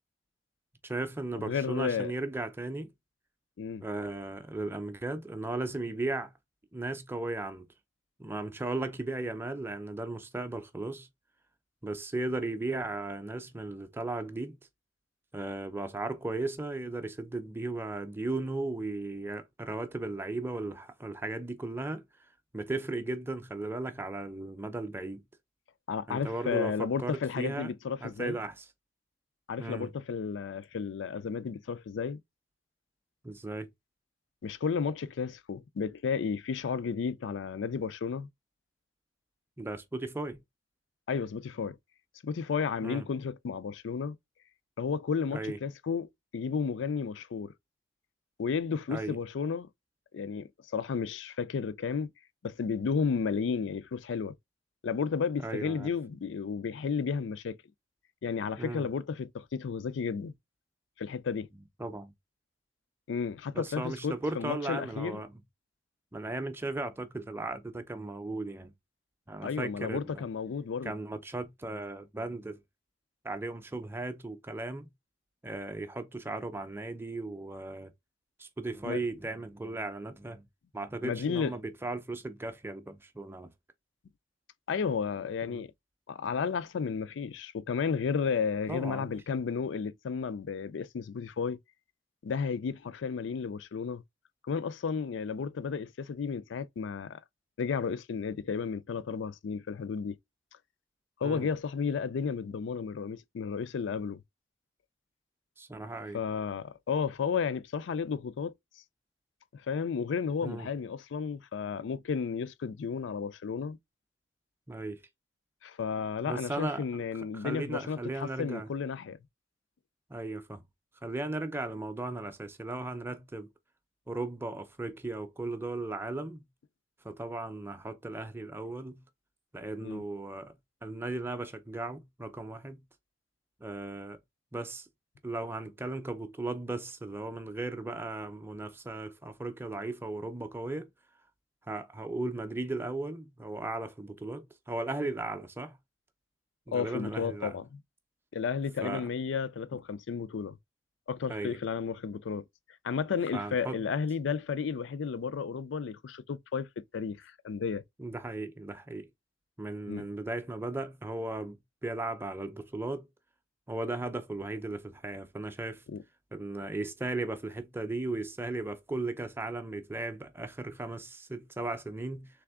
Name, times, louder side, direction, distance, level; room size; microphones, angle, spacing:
voice 1, 0.8-2.9 3.8-6.3 6.7-7.7 8.2-11.1 11.8-14.6 15.3-22.0 22.5-25.2 26.1-27.7 28.0-28.6 29.6-29.9 33.2-33.7 39.6-40.4 42.8-43.0 45.3-45.6 48.9-49.2 55.4-55.9 58.6-58.9 61.8-62.1 63.5-65.3 66.1-68.7 69.3-70.3 70.8-72.6 73.2-74.9 75.4-77.9 78.4-80.4 80.7-83.5 85.4-85.6 88.7-89.1 101.2-101.5 105.6-106.2 110.4-110.7 114.7-115.0 116.3-117.0 117.3-118.7 120.1-120.6 121.0-123.5 124.1-126.4 127.0-129.0 129.5-130.5 130.8-132.8 133.6-134.2 134.5-134.9 135.2-140.9 141.7-145.8 146.7-147.6 148.8-149.1 149.7-149.8 151.3-151.6 153.3-153.8 158.0-159.1 159.6-163.1 163.7-165.8 166.3-172.3, right 2 dB, 10° right, 0.5 m, -36 dB
voice 2, 1.4-2.1 3.6-3.8 25.9-28.4 29.5-32.2 34.4-38.3 41.1-41.8 42.2-44.2 44.8-47.5 48.4-49.7 50.1-52.1 52.4-54.4 54.8-57.6 58.2-60.3 61.0-61.5 63.1-65.2 69.4-70.9 78.9-79.0 81.0-81.5 84.7-85.7 86.1-91.6 92.2-94.0 94.5-97.2 97.6-100.2 101.2-104.2 106.1-108.5 109.5-113.8 115.6-119.2 129.8-130.0 146.7-147.6 148.3-150.6 151.1-152.4 152.8-157.8 159.9-160.1 165.9-166.0, left 6 dB, 80° left, 0.4 m, -33 dB
3.4 x 3.3 x 3.5 m
head